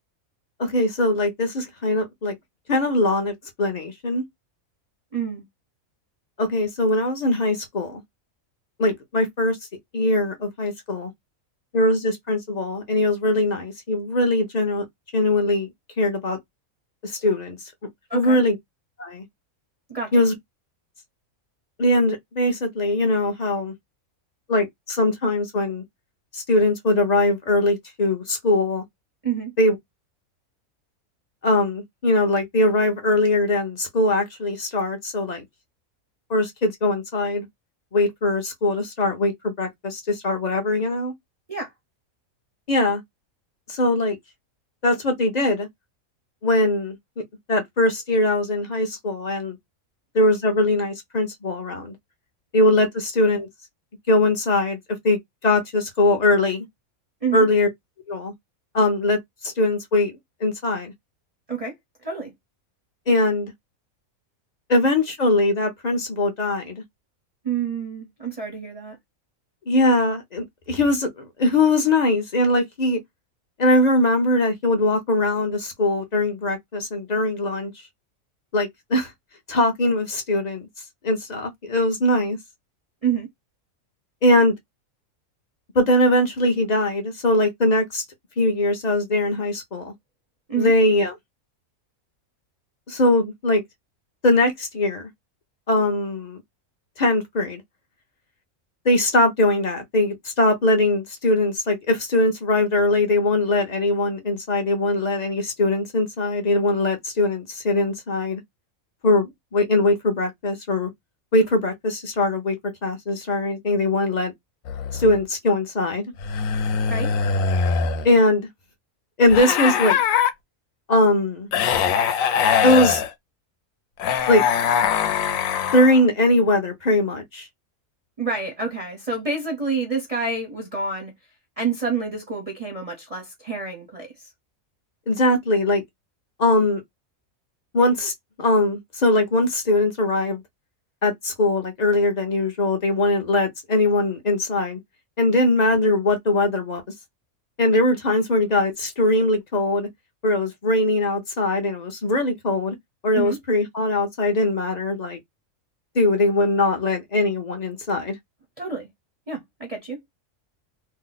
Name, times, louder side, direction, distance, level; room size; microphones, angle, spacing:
voice 1, 0.6-2.3 2.7-4.2 6.4-8.0 8.8-9.6 9.9-11.1 11.7-14.8 15.1-15.7 16.0-16.4 17.0-17.6 18.1-18.6 19.0-19.2 20.1-20.3 21.8-23.7 24.5-25.8 26.3-28.8 29.6-29.7 31.4-35.4 36.3-37.5 37.9-41.1 42.7-43.0 43.7-44.2 44.8-45.7 46.4-47.0 47.5-49.6 50.1-51.9 52.5-53.5 54.1-54.8 55.0-56.7 57.3-57.7 58.1-58.3 58.7-60.1 60.4-60.9 63.1-63.5 64.7-66.8 69.7-73.0 73.6-77.7 78.5-79.1 79.5-80.6 81.0-82.4 84.2-84.5 85.7-88.0 88.4-89.9 90.6-91.2 92.9-93.6 94.2-95.0 95.7-96.4 97.0-97.6 98.8-108.4 109.0-110.9 111.3-112.6 112.8-114.3 114.9-116.0 118.0-118.5 119.2-120.0 120.9-121.5 122.6-123.0 124.3-124.4 125.7-127.5 135.1-135.8 136.4-136.8 137.7-138.1 138.4-140.4 141.0-144.8 145.2-146.8 147.6-149.9 150.2-152.7 153.0-155.2 155.9-158.2, left 2 dB, 45° left, 0.5 m, -21 dB
voice 2, 5.1-5.4 18.1-18.4 19.9-20.1 29.2-29.5 41.5-41.7 57.2-57.5 61.5-61.7 62.0-62.3 67.4-69.0 83.0-83.3 90.5-90.7 116.9-117.1 128.2-131.1 131.6-134.1 153.1-153.4 158.6-158.9 159.3-160.0, right 5 dB, 40° right, 0.5 m, -28 dB
sound 1, 114.7-115.2 116.2-118.1 119.3-120.3 121.5-123.1 124.0-126.0, left 7 dB, 75° left, 1.0 m, -22 dB
2.7 x 2.0 x 3.9 m
omnidirectional pair, 1.5 m